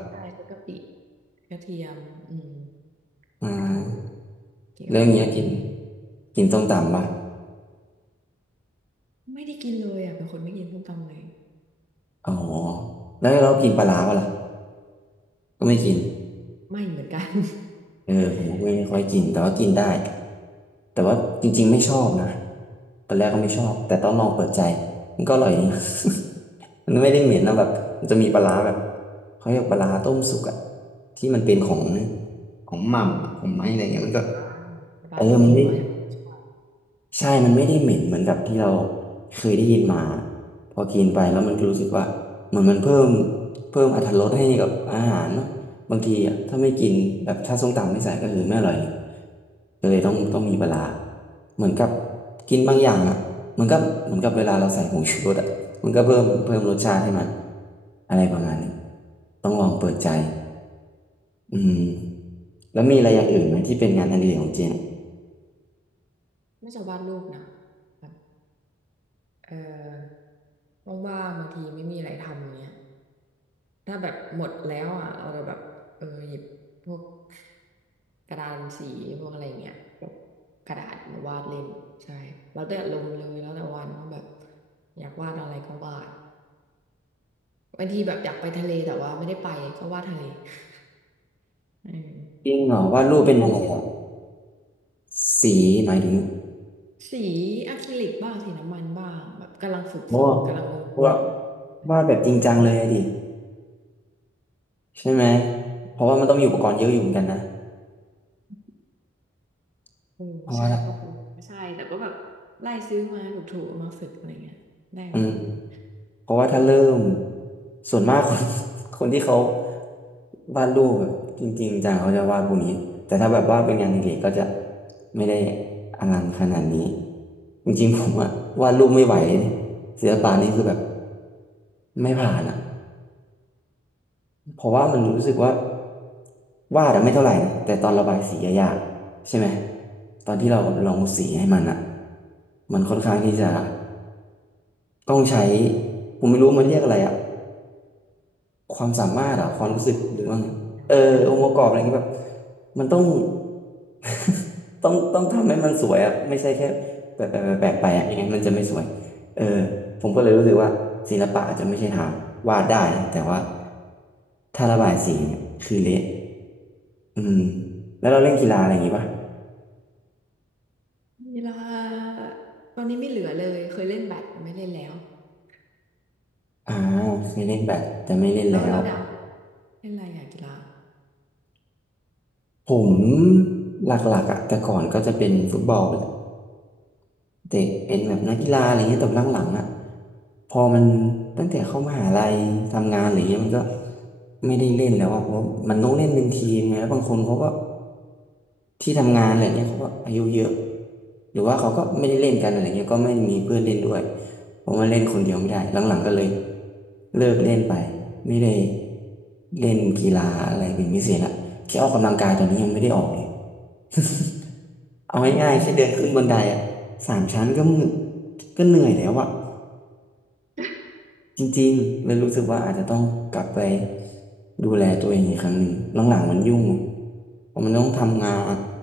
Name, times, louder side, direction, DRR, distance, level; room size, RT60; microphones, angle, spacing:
voice 1, 0.1-0.8 1.5-2.7 3.6-4.1 4.8-5.4 9.3-11.3 16.7-17.5 18.3-18.5 34.2-35.8 36.3-36.4 66.6-67.5 68.0-68.1 69.5-70.1 70.9-72.7 73.9-75.6 76.0-76.4 76.9-77.0 77.3-77.5 78.3-79.7 80.0-80.1 80.7-81.7 82.1-84.2 85.0-86.1 87.8-90.8 91.8-92.3 93.0-93.3 97.0-101.3 101.8-101.9 110.2-112.1 112.6-114.5 114.9-115.3 149.3-149.9 150.1-150.9 157.6-157.7 171.2-172.4 172.8-175.0 177.2-177.4 178.5-179.1 179.8-180.6 215.2-215.8 220.6-220.8, right 1 dB, 35° right, 4 dB, 1.7 m, -32 dB
voice 2, 3.4-4.0 4.9-5.6 6.4-7.1 12.2-12.9 13.2-14.3 15.6-16.1 18.1-20.0 21.0-22.4 23.1-24.8 25.2-26.2 26.9-27.7 28.0-28.8 29.4-30.5 31.2-32.1 32.7-34.3 35.2-35.8 37.1-38.9 39.3-40.2 40.8-42.1 42.5-43.3 43.7-45.5 45.9-48.9 49.8-50.9 51.6-51.9 52.5-53.2 53.6-55.5 55.8-57.3 58.1-58.7 59.4-60.3 61.5-62.0 62.7-64.8 92.4-93.9 95.2-96.3 100.1-100.4 101.0-101.2 101.8-103.1 105.0-105.5 106.0-107.4 110.5-110.8 115.1-115.6 116.3-117.2 117.8-118.6 119.0-119.5 120.5-121.1 121.4-122.8 123.1-124.5 125.1-125.5 126.0-126.9 127.7-129.5 130.0-130.8 132.0-132.5 134.6-135.6 136.7-138.8 139.3-139.6 140.3-141.8 142.7-143.7 145.1-145.8 146.2-147.2 148.7-150.5 150.9-152.0 152.8-153.3 154.0-154.4 154.8-156.8 157.2-158.9 159.4-159.7 160.0-160.7 161.1-162.2 162.4-163.5 164.5-166.0 167.2-167.6 168.0-169.1 176.7-178.8 182.7-183.5 183.8-186.0 187.5-189.7 190.5-193.7 194.4-197.5 198.8-200.6 201.3-204.0 204.7-206.3 207.1-207.9 208.2-208.7 209.5-211.3 211.7-213.3 213.9-214.3 215.1-216.6 217.0-218.0 218.6-219.3 221.4-223.9 224.6-226.8 227.6-228.6, equal, 10° left, 4 dB, 2.1 m, -19 dB
20.5 x 16.0 x 8.2 m, 1.5 s
head